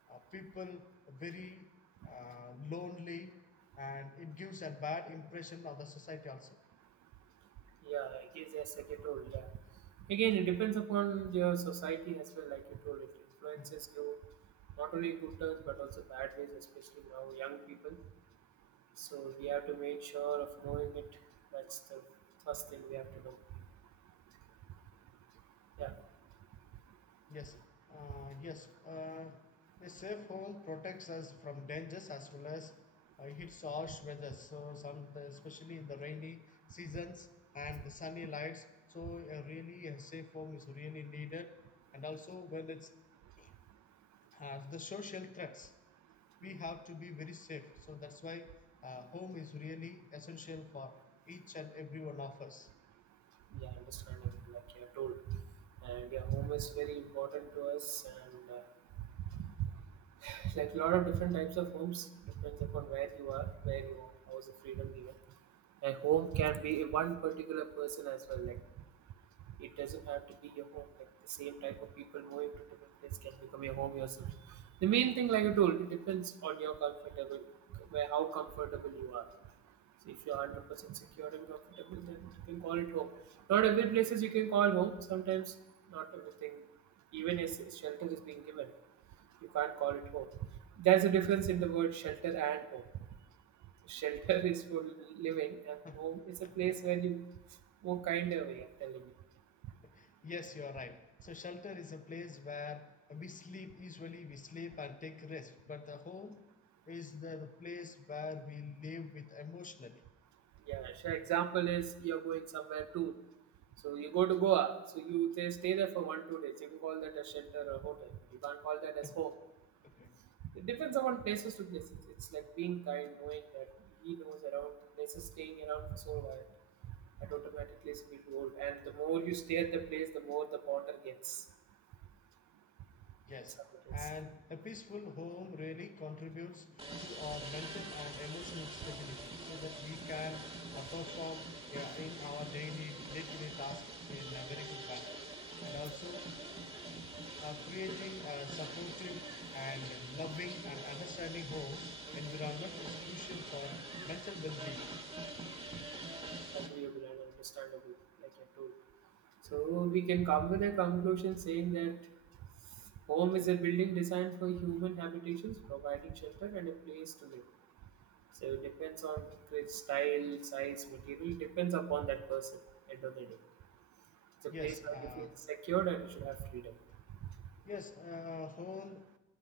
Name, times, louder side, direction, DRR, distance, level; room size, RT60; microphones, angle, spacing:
voice 1, 0.1-1.7 2.0-3.4 3.8-6.6 13.5-13.8 27.3-29.5 29.8-32.8 33.2-37.3 37.5-41.5 41.9-42.9 43.4-43.5 44.3-45.7 46.4-48.5 48.8-51.0 51.3-52.7 95.8-96.1 96.4-96.9 99.9-106.5 106.9-110.0 119.0-119.2 119.8-120.2 133.3-133.6 133.9-145.2 145.6-146.3 147.4-151.9 152.1-154.9 174.5-175.4 177.6-179.1, left 4 dB, 25° left, 10 dB, 0.8 m, -45 dB
voice 2, 7.9-9.5 10.1-13.1 13.4-14.2 14.8-18.0 19.0-21.1 21.5-22.0 22.5-23.4 25.8-25.9 53.5-55.2 55.8-58.6 59.3-59.7 60.2-65.1 65.8-68.6 69.6-70.9 71.4-72.5 73.2-74.3 74.8-77.4 77.9-79.3 80.1-83.1 83.5-85.5 85.9-86.6 87.1-88.7 89.5-90.3 90.8-92.8 93.9-97.2 97.8-99.0 110.7-113.2 113.8-118.1 118.4-119.3 120.5-121.8 122.3-123.7 124.0-126.4 127.3-131.4 133.9-134.0 156.5-157.9 158.6-158.7 159.5-161.9 163.1-167.4 168.4-172.5 172.9-173.3 174.4-176.7, right 11 dB, 70° right, 12 dB, 0.7 m, -36 dB
sound 1, 136.8-156.7, right 2 dB, 20° right, 1.6 m, -46 dB
11.5 x 9.3 x 5.7 m, 1.1 s
cardioid pair, 90°, 30 cm